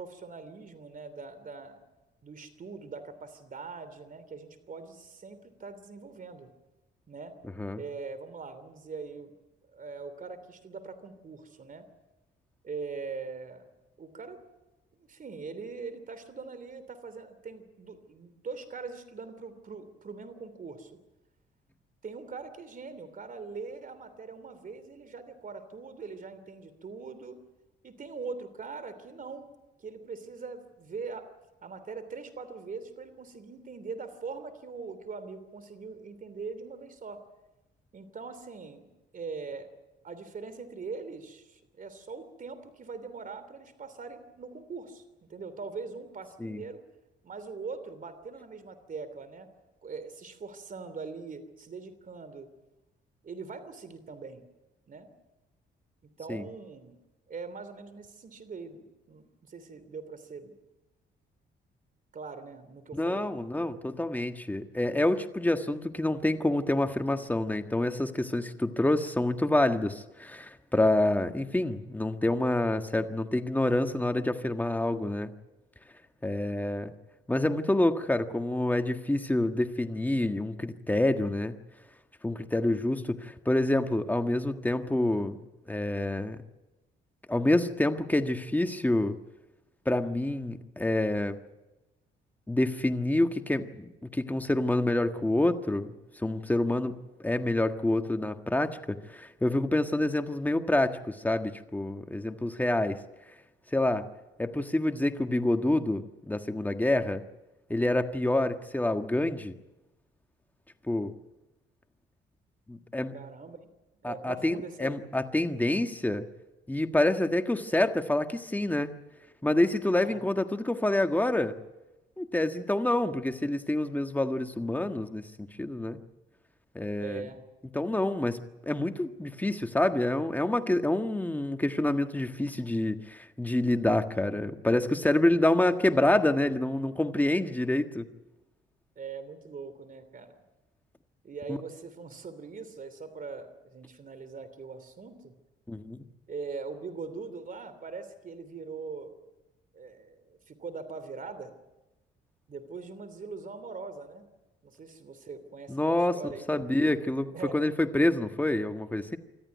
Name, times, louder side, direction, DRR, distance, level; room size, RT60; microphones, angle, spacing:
voice 1, 0.0-1.8 2.2-6.5 7.1-7.3 7.7-9.3 9.7-11.9 12.6-13.6 14.0-14.4 15.0-21.0 22.0-27.4 27.8-29.5 29.8-31.3 31.6-37.2 37.9-38.9 39.1-39.7 40.0-45.0 45.3-46.8 47.2-49.5 49.8-52.5 53.2-54.4 54.9-55.1 56.2-57.0 57.3-60.5 62.1-63.3 113.1-113.6 113.9-115.0 120.0-120.3 127.0-127.5 139.0-140.3 141.2-145.3 146.3-149.1 149.7-151.6 152.5-154.3 154.6-156.5 157.3-157.6, right 4 dB, 45° right, 12 dB, 3.2 m, -42 dB
voice 2, 62.9-75.3 76.2-76.9 77.3-81.5 82.2-86.4 87.3-89.2 89.8-91.4 92.5-96.9 97.2-103.0 103.7-104.1 104.4-107.2 107.7-109.5 110.9-111.1 112.7-113.1 114.0-116.3 116.7-118.9 119.4-121.5 122.2-126.0 126.7-127.3 127.7-138.1 141.5-141.6 145.7-146.0 155.7-159.2, left 1 dB, 10° left, 7 dB, 1.6 m, -27 dB
25.5 x 14.0 x 9.4 m, 1.0 s
cardioid pair, 90°, 20 cm